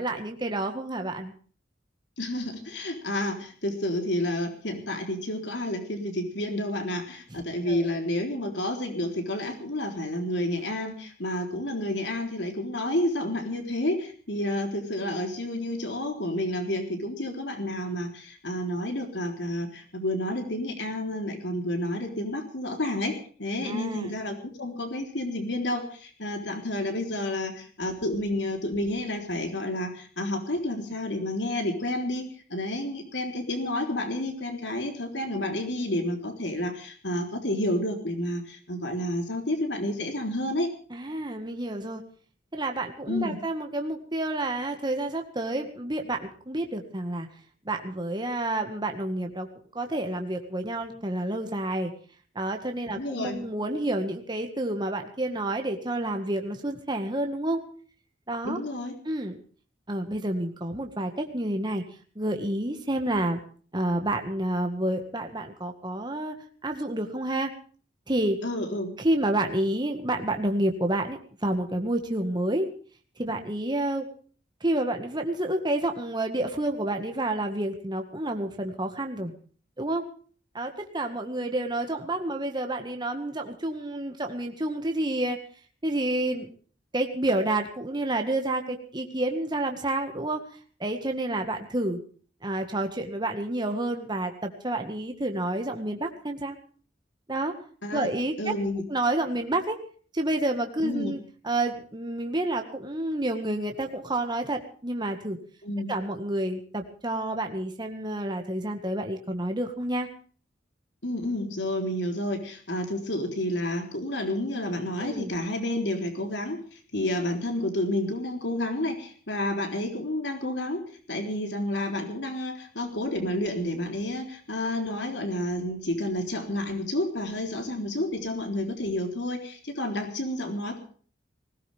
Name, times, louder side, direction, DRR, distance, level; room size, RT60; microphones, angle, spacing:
voice 1, 0.0-1.3 7.7-7.9 23.6-24.1 40.9-42.0 42.5-47.3 47.7-49.5 49.7-51.9 52.4-57.6 58.3-58.6 59.1-59.4 59.9-61.9 62.2-63.4 63.7-66.4 66.6-67.5 68.1-68.4 69.0-72.7 73.2-74.1 74.6-79.3 79.8-80.0 80.5-85.4 85.8-86.5 86.9-90.4 90.8-92.0 92.4-96.6 97.3-97.5 97.9-98.5 98.9-99.8 100.1-101.2 101.4-105.4 105.9-110.1 115.0-115.3, right 1 dB, 25° right, 4 dB, 1.8 m, -29 dB
voice 2, 2.2-40.7 43.1-43.4 52.9-53.4 58.4-58.9 68.4-68.9 97.8-98.1 98.4-98.8 100.8-101.2 105.6-105.9 111.0-116.6 116.9-120.8 121.1-130.8, left 1 dB, 75° left, 4 dB, 3.8 m, -30 dB
20.5 x 17.0 x 3.5 m, 0.43 s
head